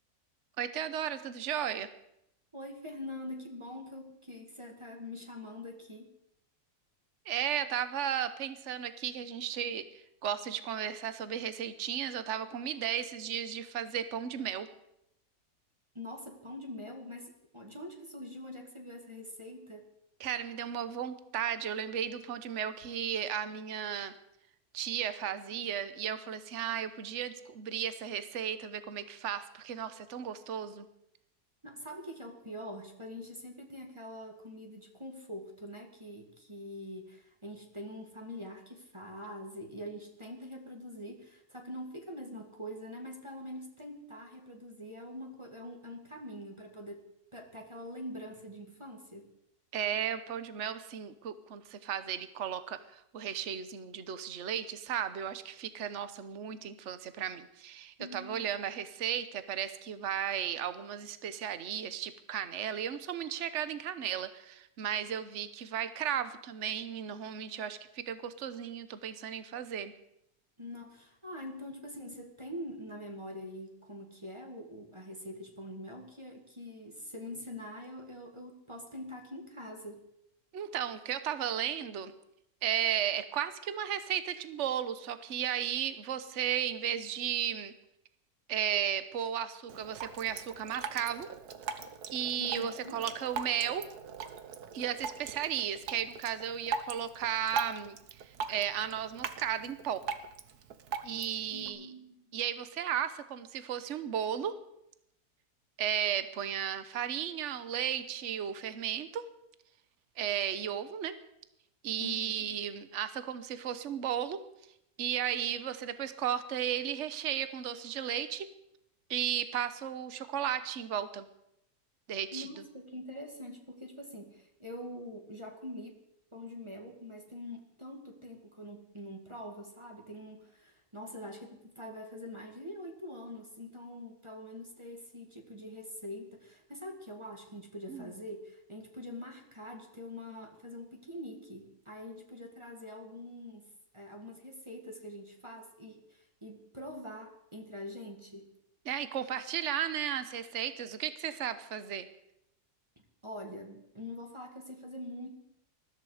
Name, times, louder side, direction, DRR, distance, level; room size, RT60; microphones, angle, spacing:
voice 1, 0.6-1.9 7.3-14.7 20.2-24.1 24.7-30.9 49.7-69.9 80.5-82.1 82.6-87.7 88.5-91.3 92.1-93.9 94.7-100.0 101.0-101.9 102.3-104.5 105.8-109.2 110.2-111.2 111.8-114.4 115.0-118.5 119.1-121.3 122.1-122.5 137.9-138.1 148.8-152.1, right 9 dB, 55° right, 12 dB, 1.2 m, -34 dB
voice 2, 2.5-6.1 15.9-19.9 31.6-49.3 58.0-58.5 70.6-80.1 92.4-93.0 101.5-102.2 112.0-112.5 122.3-126.0 126.3-148.5 153.2-155.3, left 1 dB, 20° right, 2 dB, 2.0 m, -44 dB
Drip, 89.7-101.7, right 6 dB, 75° right, 1.6 m, -40 dB
20.0 x 14.0 x 5.0 m, 0.80 s
omnidirectional pair, 1.6 m